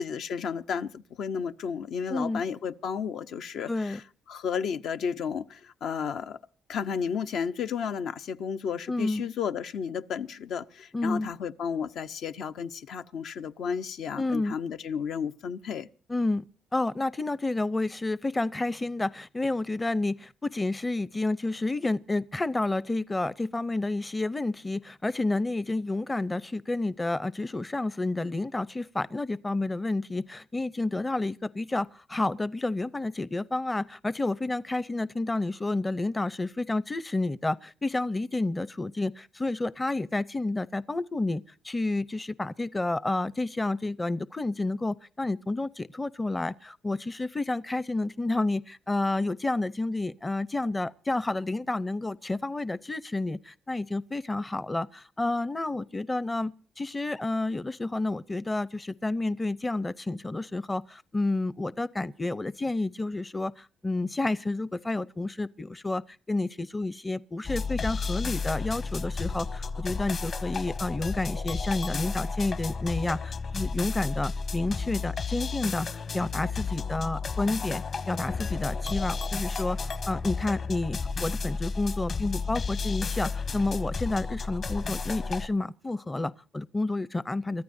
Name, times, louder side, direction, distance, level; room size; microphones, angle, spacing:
voice 1, 0.0-6.4 6.7-15.9, left 7 dB, 75° left, 0.8 m, -33 dB
voice 2, 2.1-2.4 3.7-4.0 8.9-9.3 10.9-11.3 14.2-14.6 16.1-16.5 16.7-66.0 66.3-75.9 76.1-79.8 80.1-87.6, left 2 dB, 15° left, 0.6 m, -30 dB
sound 1, 67.4-85.5, left 4 dB, 50° left, 1.6 m, -32 dB
29.5 x 14.0 x 2.6 m
cardioid pair, 90°, 0 cm